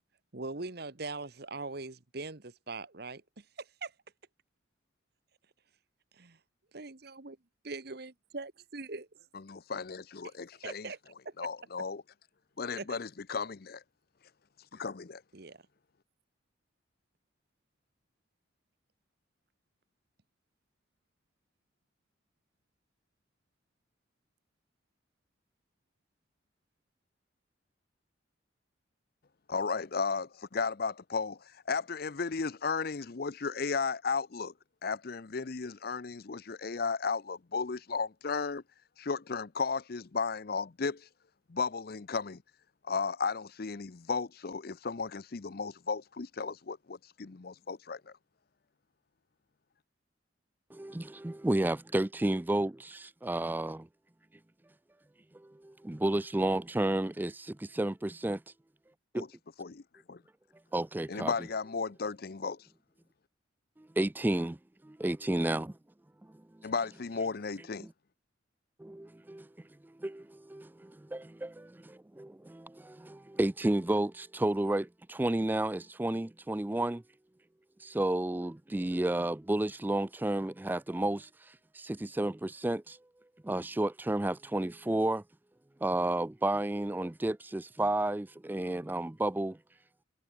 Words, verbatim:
Well, we know Dallas has always been the spot, right? Things always bigger in Texas. From no financial exchange point. No, no. But it but it's becoming that. It's becoming that. Yeah. All right. Uh, forgot about the poll. After NVIDIA's earnings, what's your A I outlook? After NVIDIA's earnings, what's your A I outlook? Bullish long term, short term cautious, buying all dips, bubble incoming. Uh, I don't see any votes. So if someone can see the most votes, please tell us what, what's getting the most votes right now. We have thirteen votes. Uh, bullish long term is sixty-seven percent. Votes before you. Okay, Anybody copy. got more than thirteen votes? eighteen. eighteen now. Anybody see more than eighteen? eighteen votes total, right? twenty now is twenty, twenty-one. So the uh, bullish long term have the most, sixty-seven percent. Uh, short term have twenty-four. Uh, buying on dips is five, and um, bubble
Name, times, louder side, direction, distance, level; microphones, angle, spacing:
voice 1, 0.3-3.9 6.1-6.4 6.7-7.3 7.6-9.1 10.6-11.0 11.2-11.5 12.8-13.0 15.3-15.6, right 3 dB, 55° right, 1.3 m, -41 dB
voice 2, 9.3-10.9 11.4-12.0 12.6-13.8 14.7-15.2 29.5-34.5 34.8-38.6 39.0-41.1 41.5-42.4 42.8-48.1 59.1-59.3 59.6-59.8 60.1-60.2 61.1-62.7 66.6-67.9, left 5 dB, 50° left, 0.6 m, -34 dB
voice 3, 50.7-53.9 55.3-58.4 59.1-59.3 60.7-61.3 63.8-64.6 64.8-65.7 66.6-66.7 67.8-67.9 68.8-69.5 69.8-77.0 77.8-83.0 83.4-85.2 85.8-89.6, right 1 dB, 10° right, 0.3 m, -32 dB
head